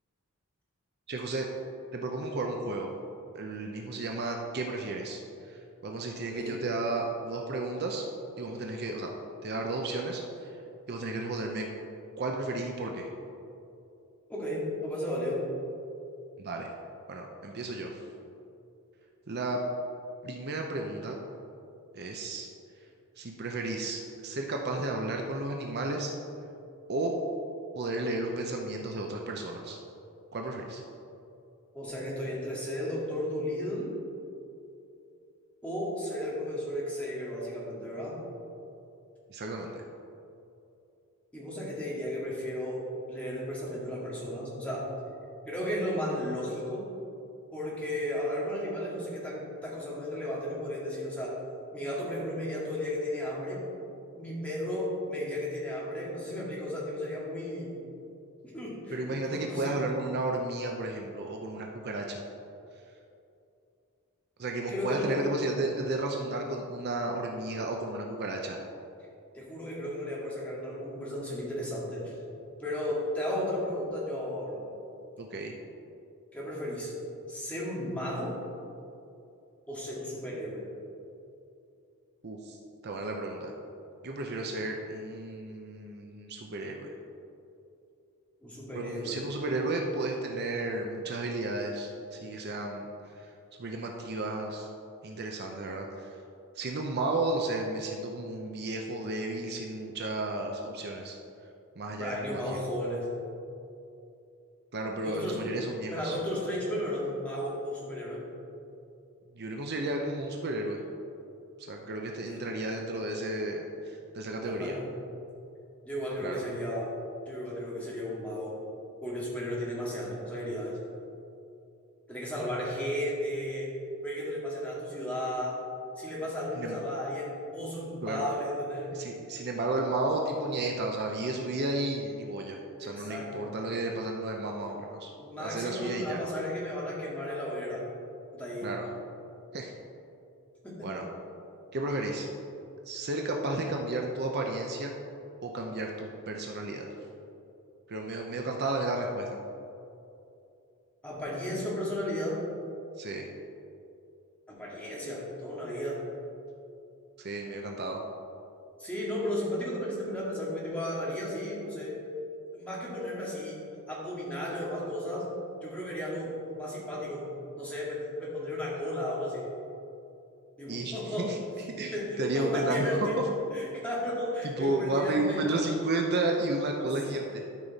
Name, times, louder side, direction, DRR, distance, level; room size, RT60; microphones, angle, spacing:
voice 1, 1.1-1.5 1.9-2.9 3.3-5.2 5.5-8.1 8.4-9.1 9.4-10.5 10.9-11.7 12.2-13.1 16.4-16.7 17.1-17.9 19.3-19.6 20.2-21.2 21.9-22.5 23.2-26.1 26.9-27.2 27.7-29.8 30.3-30.8 39.3-39.8 58.9-62.2 64.4-68.6 75.2-75.5 82.2-82.6 82.8-83.5 84.0-86.9 88.7-92.9 93.2-93.3 93.6-94.7 95.0-96.1 96.6-101.2 101.8-102.6 104.7-106.2 109.3-110.8 111.6-114.8 116.2-116.4 126.5-126.8 128.0-128.2 128.9-135.1 135.4-136.2 138.6-138.8 139.5-139.7 140.8-141.0 141.7-142.3 142.9-144.9 145.4-146.9 147.9-149.4 153.0-153.3 157.2-158.0 170.7-171.4 171.8-172.9 174.6-177.4, right 2 dB, 45° right, 2 dB, 0.6 m, -33 dB
voice 2, 6.2-6.6 14.3-15.4 31.7-33.9 35.6-38.2 41.3-44.9 45.4-46.9 47.5-51.4 51.7-53.6 54.2-57.7 58.4-59.7 64.7-65.2 69.3-72.1 72.6-74.6 76.3-76.9 77.3-78.3 79.7-80.6 88.4-89.2 102.0-103.1 105.0-105.5 105.9-108.2 112.3-112.5 114.4-114.9 115.8-116.9 117.3-118.6 119.0-120.8 122.1-123.7 124.0-125.6 126.0-128.9 132.8-133.5 135.2-137.8 138.3-138.7 140.6-141.0 151.0-152.4 154.5-156.0 158.8-162.0 162.5-163.6 163.9-165.3 165.6-167.3 167.6-169.5 170.6-171.3 171.8-173.2 173.5-175.7, left 1 dB, 5° left, -6 dB, 2.0 m, -34 dB
12.0 x 5.5 x 4.1 m, 2.7 s
head